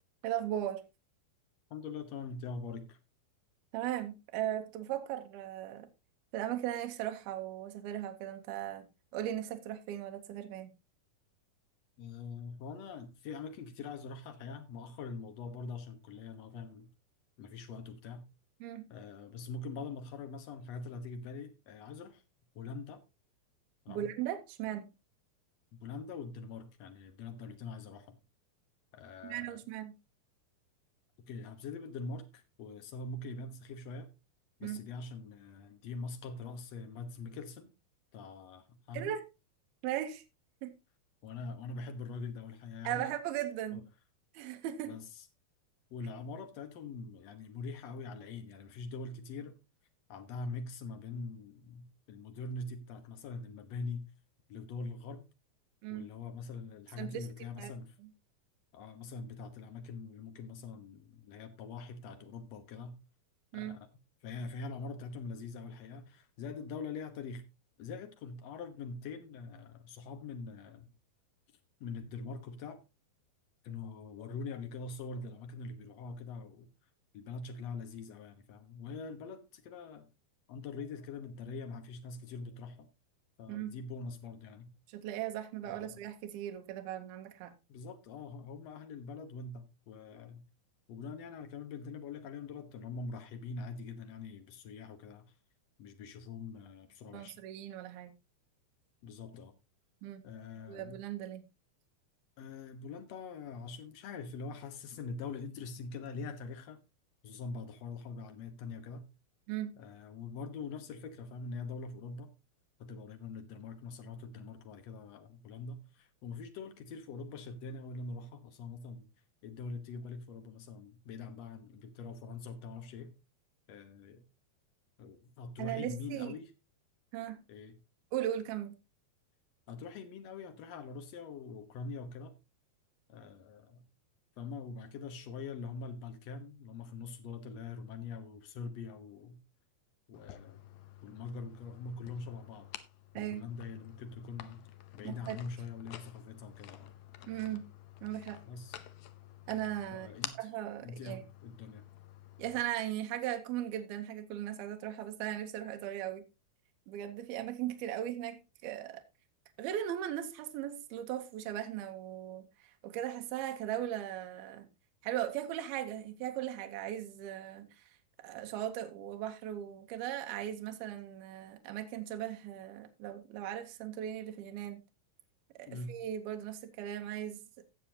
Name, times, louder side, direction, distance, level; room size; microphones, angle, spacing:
voice 1, 0.2-0.8 3.7-5.9 6.3-8.9 9.1-10.7 18.6-18.9 23.9-24.9 29.2-29.9 34.6-34.8 38.9-39.2 39.8-40.2 40.6-40.7 42.8-43.8 44.3-45.0 55.8-56.1 57.0-57.3 57.6-57.7 58.0-58.1 63.5-63.8 83.5-83.7 84.9-87.5 97.1-98.1 100.0-100.2 100.7-101.4 109.5-109.7 125.6-126.3 127.1-127.4 128.1-128.8 143.1-143.4 145.0-145.4 147.2-147.7 148.0-148.4 149.5-150.1 150.4-151.2 152.4-156.2 156.9-159.0 159.6-164.7 165.0-167.9 168.2-174.8 175.6-177.4, right 12 dB, 80° right, 2.8 m, -38 dB
voice 2, 1.7-3.0 12.0-16.9 17.4-18.3 18.9-22.2 22.6-23.0 23.9-24.1 25.7-28.2 28.9-29.6 31.2-34.1 34.6-37.7 38.1-39.2 41.2-43.1 43.7-43.8 44.9-45.3 45.9-49.6 50.1-54.1 54.5-55.3 55.9-57.9 58.7-63.0 63.5-63.9 64.2-67.5 67.8-70.9 71.8-72.8 73.6-76.7 77.1-80.1 80.5-82.9 83.4-84.7 85.6-86.0 87.7-90.4 90.9-95.3 95.8-97.4 99.0-99.5 100.2-101.0 102.4-106.8 107.2-109.1 109.8-112.3 112.8-119.1 119.4-123.1 123.7-124.2 125.0-126.5 127.5-127.8 129.7-132.3 133.1-133.8 134.4-139.4 140.1-140.7 141.0-142.7 143.1-144.7 144.9-146.9 148.5-148.8 149.9-150.4 150.8-151.8 175.7-176.0, left 4 dB, 65° left, 1.8 m, -43 dB
sound 1, 140.1-152.6, left 12 dB, 80° left, 1.7 m, -50 dB
17.5 x 6.9 x 2.8 m
omnidirectional pair, 4.5 m